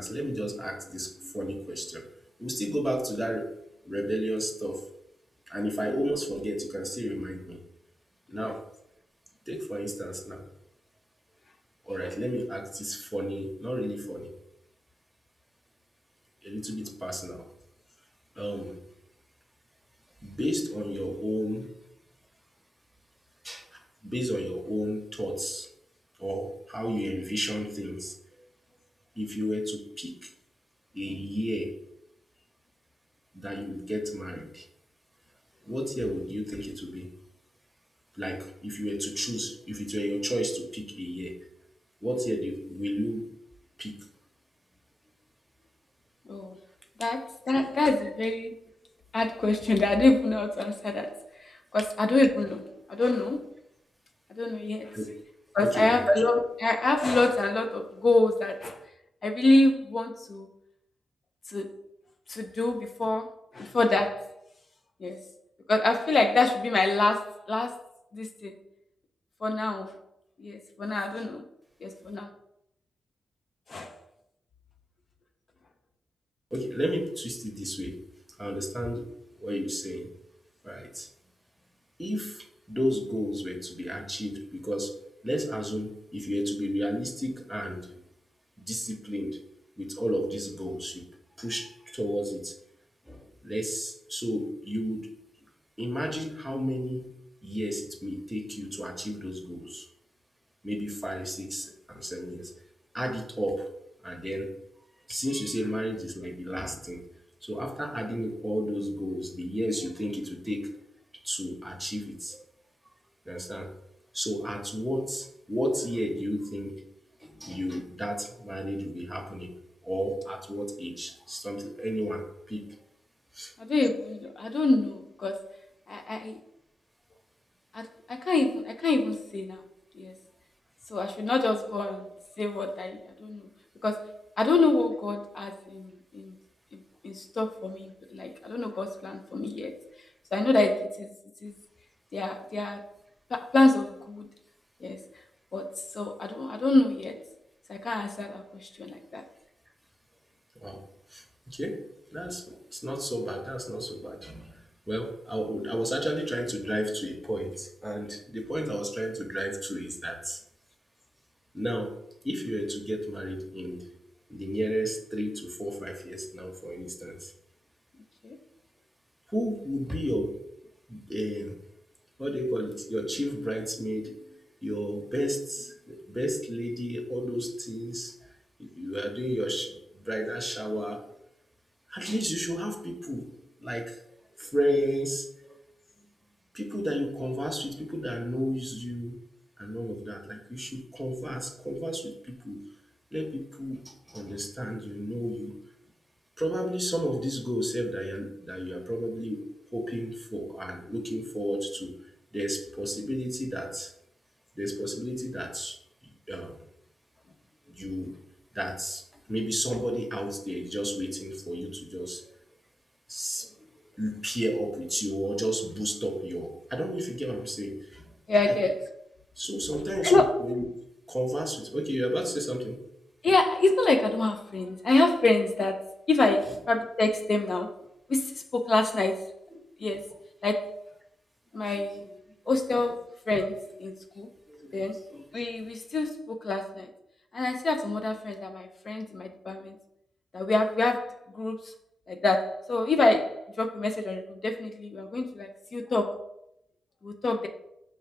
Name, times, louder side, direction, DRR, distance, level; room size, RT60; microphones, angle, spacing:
voice 1, 0.0-2.1 2.4-3.6 3.8-4.8 5.5-7.6 8.3-8.6 9.5-10.4 11.9-14.3 16.4-17.5 18.4-18.8 20.2-21.8 23.4-25.7 26.2-28.5 29.1-30.3 30.9-31.7 33.3-34.7 35.6-37.1 38.1-41.4 42.0-43.4 43.8-44.1 54.9-55.1 55.6-56.2 76.5-78.0 78.4-79.1 79.4-80.1 80.6-81.1 82.0-84.9 85.2-88.0 88.6-89.4 89.8-91.0 91.4-92.5 93.1-95.1 95.8-97.1 97.4-99.9 100.6-102.5 102.9-103.7 104.0-104.5 105.1-107.0 107.4-110.7 111.1-112.4 113.2-113.7 114.1-116.8 117.2-119.5 119.8-122.8 123.3-123.5 150.6-150.8 151.1-151.8 152.1-160.4 161.5-162.0 162.2-163.9 164.3-167.3 169.3-170.4 170.9-171.6 172.2-174.4 174.6-178.3 178.6-181.2 181.9-184.0 184.4-185.6 186.0-186.1 186.5-189.2 189.6-192.7 193.1-195.5 196.4-199.5 199.7-201.9 202.3-203.9 204.6-206.6 207.7-208.2 208.5-212.2 213.1-213.7 214.0-218.1 218.4-218.5 219.4-220.6 221.1-222.8 229.5-229.9 231.5-232.1 234.5-235.3, equal, 10° right, 3 dB, 0.8 m, -33 dB
voice 2, 47.0-48.6 49.1-52.6 52.9-53.5 54.3-55.0 55.5-58.8 59.2-60.5 61.5-61.8 62.3-64.3 65.0-65.2 65.7-67.8 68.1-68.6 69.4-70.0 70.4-71.4 71.8-72.3 73.7-73.9 123.6-125.4 125.9-126.4 127.7-129.6 130.0-130.1 130.9-132.1 132.4-133.5 133.8-136.3 137.0-139.7 140.3-141.1 141.4-141.5 142.1-142.8 143.3-144.3 144.8-145.0 145.5-147.2 147.7-149.3 168.2-168.4 218.3-218.9 220.0-220.3 223.2-227.7 228.1-229.3 229.8-230.0 230.4-230.8 231.5-232.1 232.5-234.3 234.7-235.0 235.3-236.9 237.3-239.8 240.3-241.7 242.1-246.2 247.0-247.5, left 2 dB, 55° left, 5 dB, 0.4 m, -27 dB
5.4 x 2.3 x 3.4 m, 0.81 s
cardioid pair, 60°, 0 cm